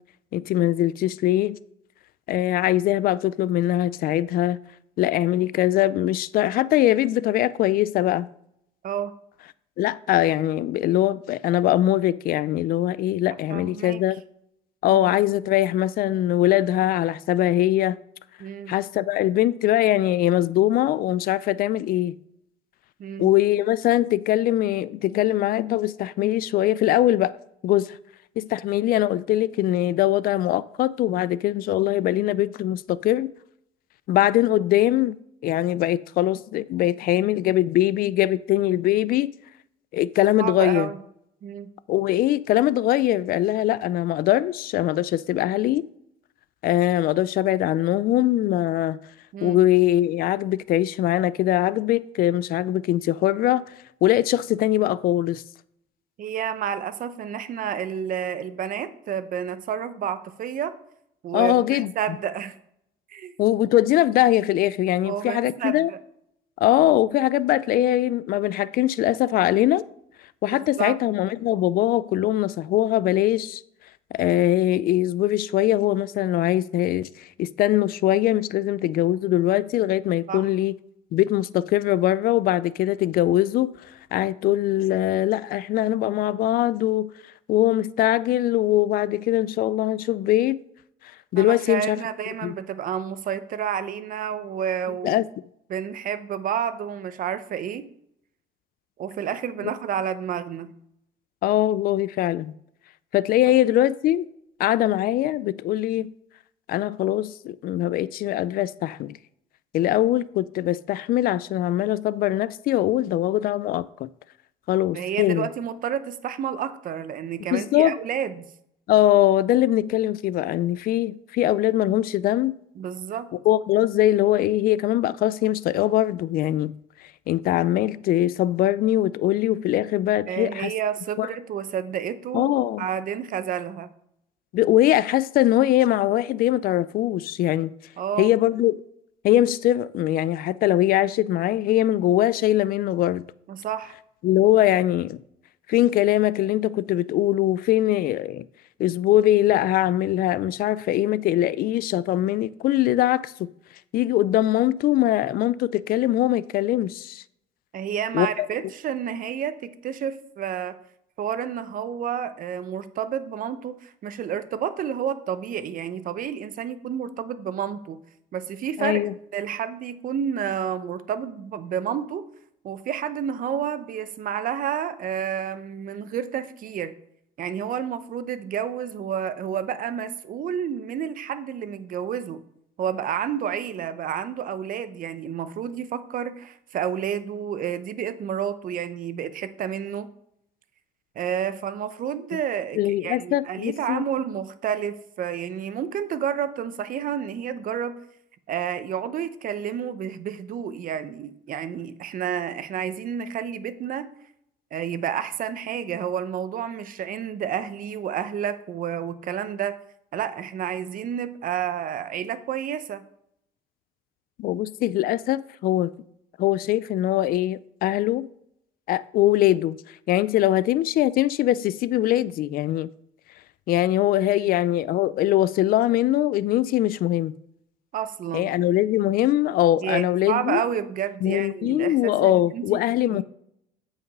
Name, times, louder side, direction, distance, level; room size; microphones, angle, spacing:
voice 1, 0.3-1.6 2.3-4.6 5.0-8.3 9.8-14.2 14.8-18.0 18.7-22.1 23.2-27.3 27.6-28.0 28.4-33.3 34.1-35.2 35.4-39.3 39.9-40.9 41.9-45.9 46.6-49.0 49.4-53.6 54.0-55.4 61.3-61.9 63.4-65.9 66.6-69.8 70.4-73.6 74.1-80.7 81.1-83.7 84.1-87.1 87.5-90.6 91.3-92.0 92.4-92.5 95.0-95.2 101.4-102.5 103.1-104.3 104.6-106.1 106.7-109.1 109.7-114.1 114.7-115.5 117.5-118.0 118.9-122.5 123.5-126.7 127.3-130.7 131.2-131.3 132.3-132.9 134.5-137.7 138.2-138.8 139.2-143.2 144.2-145.2 145.7-148.4 148.8-153.5 153.9-157.2 158.1-158.3 168.8-169.1 192.8-194.0 214.4-215.9 216.4-218.3 218.9-219.8 220.1-222.9 223.7-227.3 228.3-230.6 231.2-233.2, left 14 dB, 60° left, 0.4 m, -22 dB
voice 2, 13.5-14.0 14.9-15.0 18.4-18.7 23.0-23.3 40.4-41.0 41.4-41.7 49.3-49.6 56.2-60.8 61.2-62.6 63.1-63.3 65.0-66.0 70.5-71.0 80.3-80.5 91.3-95.2 95.7-97.9 99.0-100.7 103.5-103.6 114.9-118.5 122.8-123.3 130.3-132.5 132.8-133.9 138.0-138.3 143.5-143.9 157.7-160.8 161.2-168.0 168.3-169.0 169.3-172.3 172.6-176.9 177.4-182.4 182.8-190.1 191.2-198.0 198.5-204.1 204.7-209.8 210.1-213.0 224.4-224.6 227.9-228.5 229.8-232.8 233.1-233.2, right 9 dB, 55° right, 0.7 m, -30 dB
8.2 x 4.9 x 5.4 m
cardioid pair, 110°, 17 cm